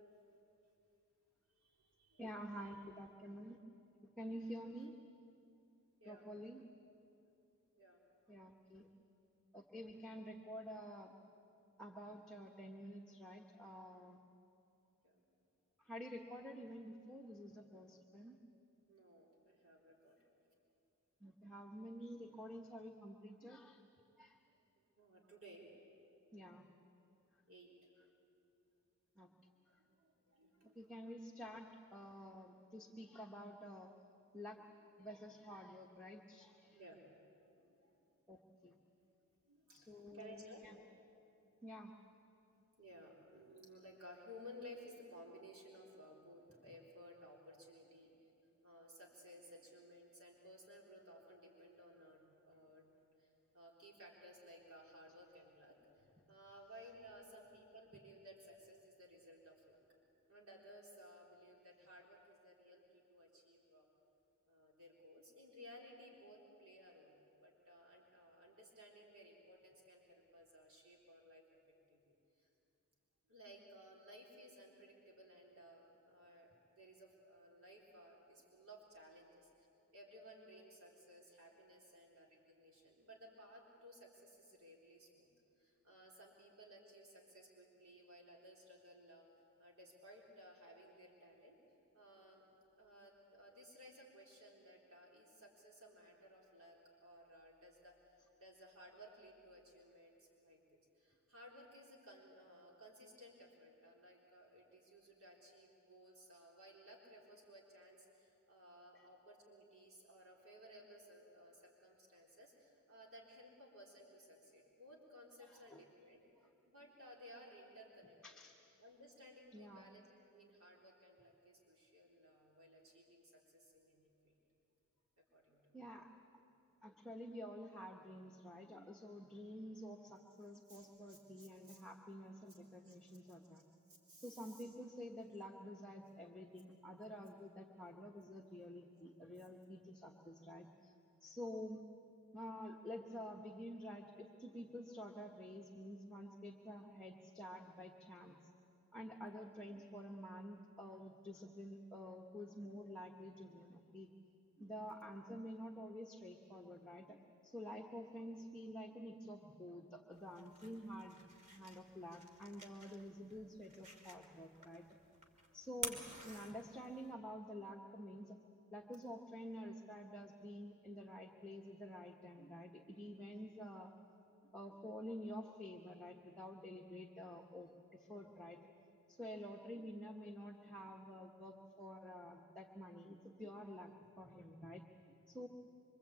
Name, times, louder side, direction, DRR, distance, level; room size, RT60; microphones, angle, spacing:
voice 1, 1.5-2.8 6.0-6.3 7.8-8.0 15.0-15.2 18.9-20.2 24.5-24.6 25.0-25.7 27.5-27.9 29.3-31.0 36.7-37.1 37.4-38.0 38.5-38.6 39.4-39.9 40.1-40.6 41.3-41.4 42.8-48.1 48.6-52.2 52.5-52.8 53.2-53.3 53.5-59.8 60.3-63.9 64.5-71.4 71.9-72.5 73.3-79.7 79.9-85.3 85.6-89.3 89.6-91.6 91.9-92.4 92.8-96.8 97.0-116.2 116.7-118.4 118.8-120.1 120.3-124.3 125.3-125.8 129.7-129.8 130.7-131.8 132.5-132.6 132.8-133.0 133.9-134.7 149.4-149.6 165.8-166.1, equal, 65° right, -2 dB, 3.8 m, -59 dB
voice 2, 2.2-3.6 4.2-4.9 6.0-6.6 8.3-8.9 9.5-11.1 11.8-14.2 15.8-18.4 21.2-23.8 24.2-24.4 26.3-26.7 29.2-29.3 29.7-29.8 30.7-33.9 34.3-34.6 35.0-36.8 38.3-38.8 39.7-40.8 41.6-41.9 108.9-109.1 115.4-115.8 118.2-118.6 119.5-119.9 125.7-126.1 126.8-133.6 134.2-140.9 141.2-141.8 142.3-148.4 148.9-154.1 154.6-161.2 161.5-164.9 165.5-168.4 168.7-173.9 174.5-178.6 179.1-184.8 185.3-185.5, equal, 5° left, -1 dB, 1.1 m, -50 dB
sound 1, 160.1-167.1, right 2 dB, 35° right, 2.5 m, -51 dB
25.0 x 24.5 x 8.4 m, 2.6 s
head